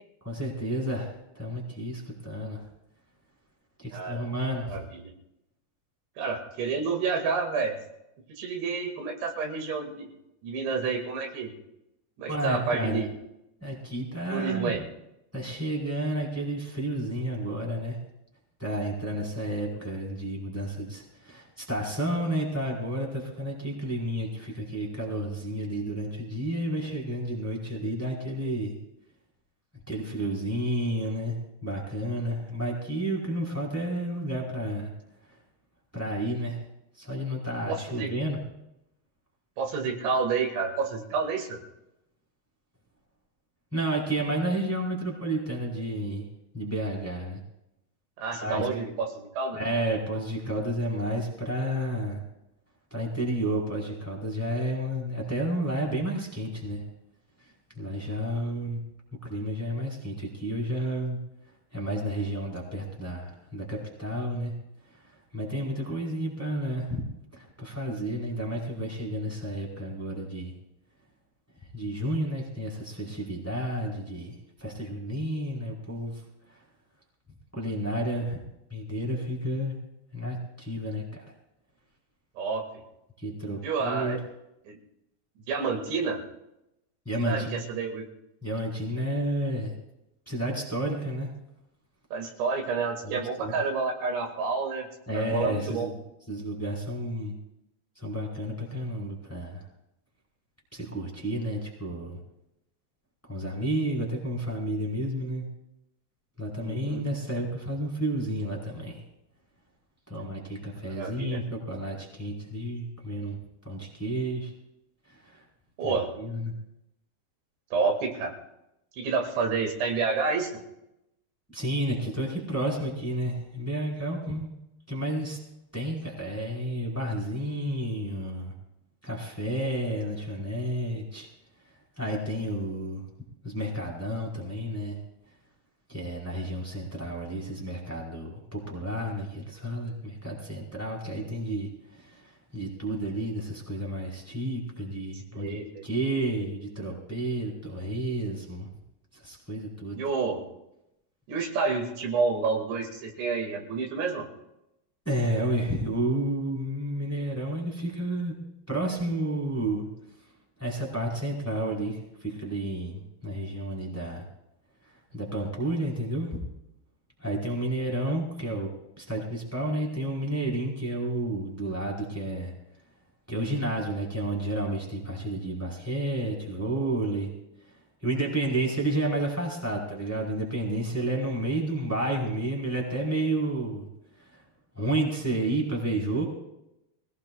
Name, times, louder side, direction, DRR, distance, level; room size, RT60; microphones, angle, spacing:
voice 1, 0.2-2.6 3.8-4.8 12.3-13.0 13.6-14.7 15.3-18.0 18.6-28.7 29.9-31.4 31.6-34.9 35.9-36.6 37.0-38.4 43.7-46.3 46.5-47.4 48.4-48.7 49.5-52.2 52.9-56.8 57.8-58.8 59.2-61.2 61.7-64.5 64.9-65.0 65.3-67.0 67.3-70.5 71.7-74.3 74.6-76.2 76.5-76.6 77.5-78.4 78.7-79.7 80.1-81.2 83.2-84.2 87.1-87.7 88.4-89.7 90.3-91.3 93.0-93.5 95.1-96.0 96.3-97.3 98.0-99.6 100.7-102.2 103.3-105.5 106.4-109.0 110.1-113.4 113.6-114.5 115.1-115.4 115.8-116.5 121.5-124.5 124.9-125.4 125.7-128.5 129.0-131.3 132.0-133.0 133.4-135.0 135.9-148.7 149.1-150.0 155.1-158.4 158.7-159.9 160.6-164.2 165.1-166.4 167.2-168.7 169.0-172.5 173.3-177.3 178.0-183.9 184.2-184.4 184.8-186.2, right 1 dB, 5° left, -3 dB, 3.4 m, -31 dB
voice 2, 3.9-4.2 4.7-5.1 6.2-7.7 8.3-10.1 10.4-11.5 12.2-13.1 14.3-14.8 37.7-38.1 39.6-41.6 48.2-49.6 82.4-82.7 83.6-84.2 84.7-84.8 85.5-86.2 87.2-88.1 92.1-94.9 95.1-95.9 106.6-107.0 110.9-111.4 115.8-116.1 117.7-118.3 119.0-120.5 145.4-145.8 149.9-150.4 151.3-154.3, right 4 dB, 80° right, 2 dB, 4.4 m, -29 dB
25.0 x 17.5 x 2.4 m, 0.85 s
omnidirectional pair, 5.2 m